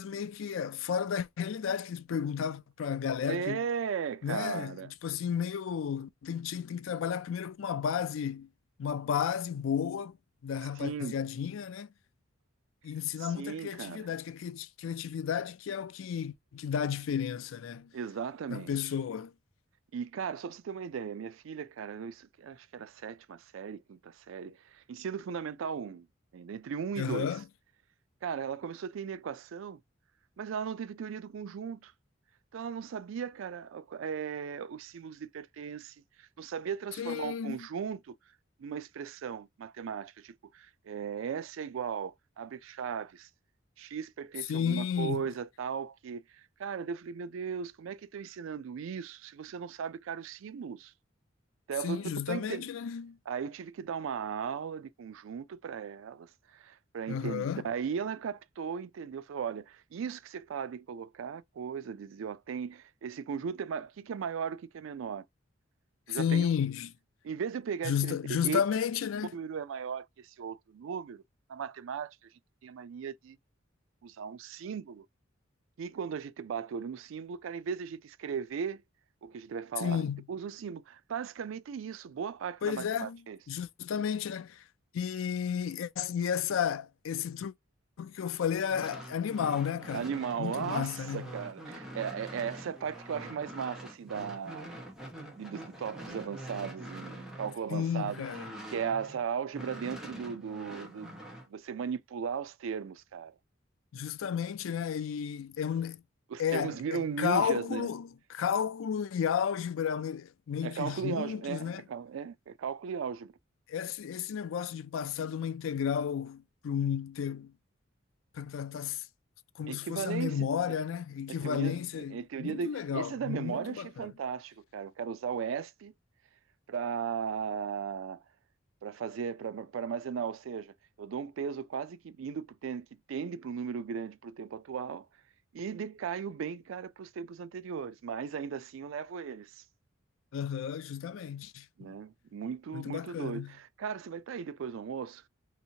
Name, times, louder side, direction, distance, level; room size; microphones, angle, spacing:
voice 1, 0.0-3.6 4.2-8.5 8.8-10.2 10.4-11.9 12.8-17.9 18.5-19.3 27.0-27.4 37.0-37.6 44.5-45.3 51.8-53.2 57.1-57.7 66.1-66.9 67.8-69.3 79.8-80.2 82.6-83.2 83.5-84.6 84.9-87.5 88.0-90.1 90.4-91.3 97.7-98.4 103.9-106.0 106.4-111.8 113.7-117.5 118.3-119.0 119.6-124.1 140.3-141.9 142.7-143.5, left 8 dB, 80° left, 0.4 m, -33 dB
voice 2, 3.3-4.9 10.8-11.2 13.2-14.1 17.9-18.8 19.9-26.1 26.3-27.3 28.2-29.8 30.4-31.9 32.5-38.1 38.6-43.3 43.8-50.9 51.7-52.7 53.3-65.2 66.1-66.5 67.2-68.2 68.4-68.6 69.3-71.2 71.5-72.2 72.6-73.4 74.0-75.1 75.8-78.8 79.2-83.4 89.9-94.7 95.4-98.2 98.7-101.1 101.5-103.3 106.3-107.9 110.6-113.3 119.7-120.8 121.3-125.9 126.7-128.2 128.8-135.1 135.5-139.6 141.8-145.3, right 7 dB, 75° right, 0.4 m, -37 dB
sound 1, 88.5-99.2 99.5-101.5, right 1 dB, 5° right, 1.0 m, -45 dB
3.4 x 2.9 x 2.7 m
head